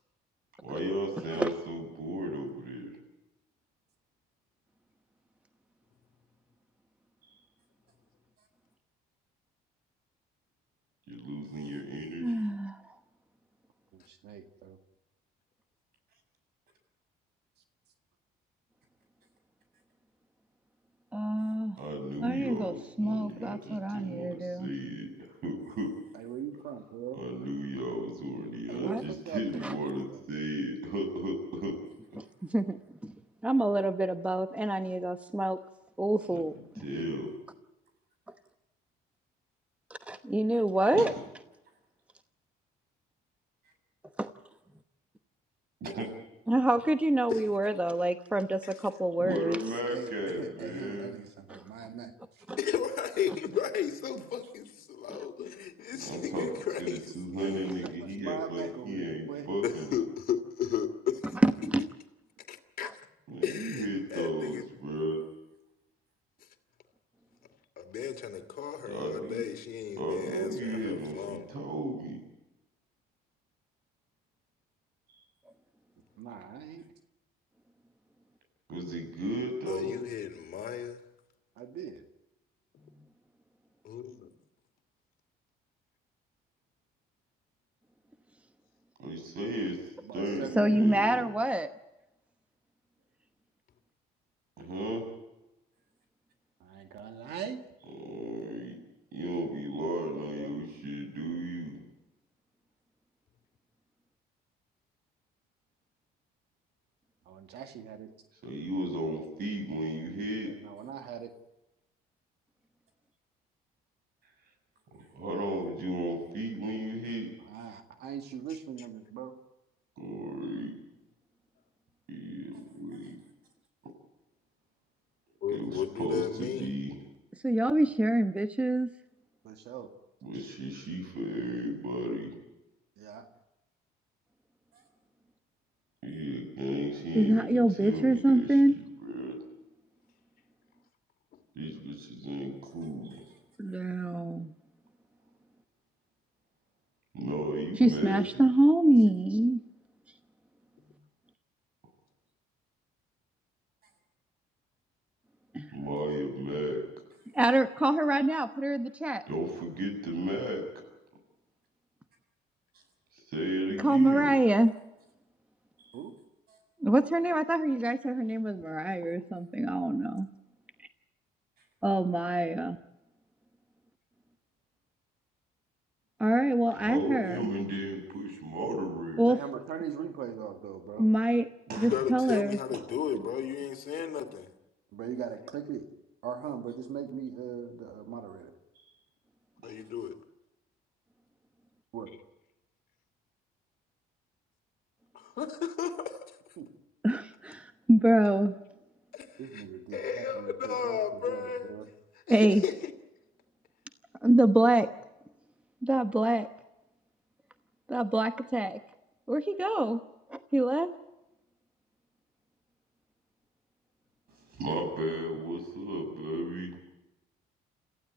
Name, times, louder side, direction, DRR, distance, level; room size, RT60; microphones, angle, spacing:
voice 1, 0.6-3.0 11.1-12.5 21.8-25.9 27.2-31.8 36.3-36.4 36.8-37.3 40.9-41.1 45.8-46.1 49.2-51.1 56.1-56.5 56.8-60.0 63.3-65.2 68.9-69.5 70.0-72.2 78.7-79.9 89.0-91.2 94.6-95.1 98.1-98.8 99.1-101.8 108.4-110.5 115.1-117.3 120.0-120.7 122.1-123.2 125.5-127.0 130.2-132.4 136.0-139.4 141.6-143.3 147.1-148.5 155.7-156.8 159.3-160.7 163.1-164.3 165.8-166.0 176.7-179.4 181.7-182.0 189.6-189.8 214.5-216.8, right 1 dB, 65° right, 7 dB, 7.0 m, -35 dB
voice 2, 12.2-12.9 21.1-21.8 22.2-24.7 28.8-29.0 29.6-29.7 32.2-33.1 33.4-35.6 36.0-36.9 40.1-41.1 44.2-44.3 46.5-49.6 51.5-51.6 52.5-52.6 55.1-55.2 61.4-61.9 62.8-62.9 90.6-91.7 127.4-128.9 137.1-138.7 143.6-144.5 147.8-149.6 155.5-155.7 157.3-159.2 163.8-164.7 166.8-170.3 171.8-172.8 176.2-177.4 179.2-179.4 181.0-181.5 181.8-182.6 197.0-198.6 202.3-202.6 204.2-204.9 205.8-206.5 207.9-208.8 209.3-210.0 210.3-210.9, right 1 dB, 5° right, 9 dB, 1.0 m, -26 dB
voice 3, 13.9-14.8 26.1-27.2 28.7-30.2 49.9-52.4 54.2-54.3 56.4-56.5 57.4-59.5 76.2-76.9 81.6-82.0 90.0-90.9 96.6-97.6 100.0-100.5 107.3-108.1 110.4-111.4 117.4-119.4 129.4-129.9 130.3-130.4 131.7-131.8 133.0-133.3 165.9-166.1 178.6-178.8 179.3-181.1 181.3-181.5 183.1-183.3 184.9-185.9 186.2-188.5 191.9-192.1 196.6-196.7 199.4-201.9, right 8 dB, 80° right, 7 dB, 2.0 m, -40 dB
voice 4, 52.6-57.2 57.9-58.1 59.6-61.3 62.5-63.0 63.4-64.6 67.8-71.6 79.7-81.0 82.7-82.9 83.8-84.3 125.4-126.7 150.8-150.9 181.8-184.5 189.6-190.2 195.1-196.2 199.1-199.6 199.9-201.7 202.3-202.9, left 9 dB, 60° left, 8 dB, 2.5 m, -34 dB
27.5 x 15.5 x 9.2 m, 0.96 s
cardioid pair, 110°, 17 cm